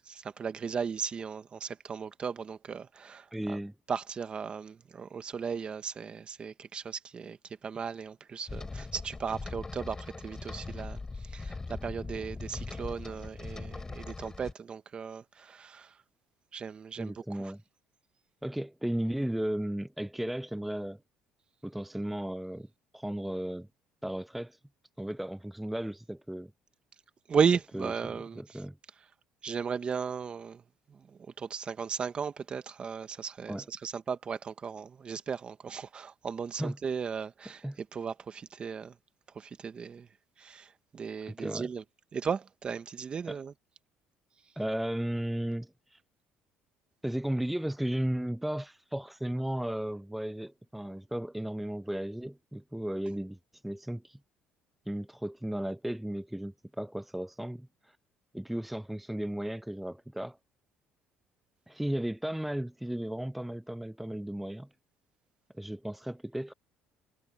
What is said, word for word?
C'est un peu la grisaille ici en, en septembre-octobre, donc euh, euh, Et partir euh, au soleil, euh, c'est, c'est quelque chose qui est, qui est pas mal. Et en plus, euh, si tu pars après octobre, après tu évites aussi la, la période des, des cyclones euh, et, et des tempêtes, donc euh, j'aime, j'aime beaucoup. exactement, ouais. Ok, t'as une idée de euh, à quel âge t'aimerais euh, potentiellement euh, prendre euh, ta retraite? Parce qu'en fait, en fonction de l'âge aussi, ça peut, ça Oui, peut, ça, bah, ça peut. j'aimerais bien euh, autour de cinquante-cinq ans peut-être, euh, ça serait, Ouais. ça serait sympa pour être encore, en- j'espère, encore en bonne santé euh, et pouvoir profiter, euh, profiter des, des, Ok, des ouais. îles. Et toi, t'as une petite idée de... Euh, c'est compliqué parce que je n'aime pas forcément euh, voyager, enfin, j'ai pas énormément voyagé. Du coup, euh, il y a des destinations qui, qui me trottinent dans la tête, mais que je ne sais pas à quoi ça ressemble. Et puis aussi en fonction des moyens que j'aurai plus tard. Si j'avais pas mal, si j'avais vraiment pas mal, pas mal, pas mal de moyens, je penserais peut-être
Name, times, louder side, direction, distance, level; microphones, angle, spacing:
voice 1, 0.0-3.6 3.9-15.9 16.5-17.5 27.3-28.6 29.4-30.6 30.9-39.0 39.3-40.1 40.4-41.8 42.1-43.5, right 6 dB, 35° right, 1.5 m, -36 dB
voice 2, 3.3-3.7 17.0-17.6 18.4-21.0 21.6-22.7 22.9-23.7 24.0-24.6 25.0-26.5 27.7-28.8 33.5-33.7 36.6-36.8 37.6-37.8 41.3-41.7 43.3-43.4 44.6-46.0 47.0-53.4 53.6-54.2 54.9-58.0 58.3-60.4 61.7-64.7 65.5-66.5, right 1 dB, 5° right, 0.4 m, -35 dB
sound 1, 8.5-14.5, left 3 dB, 20° left, 3.7 m, -40 dB
cardioid pair, 110°, 3 cm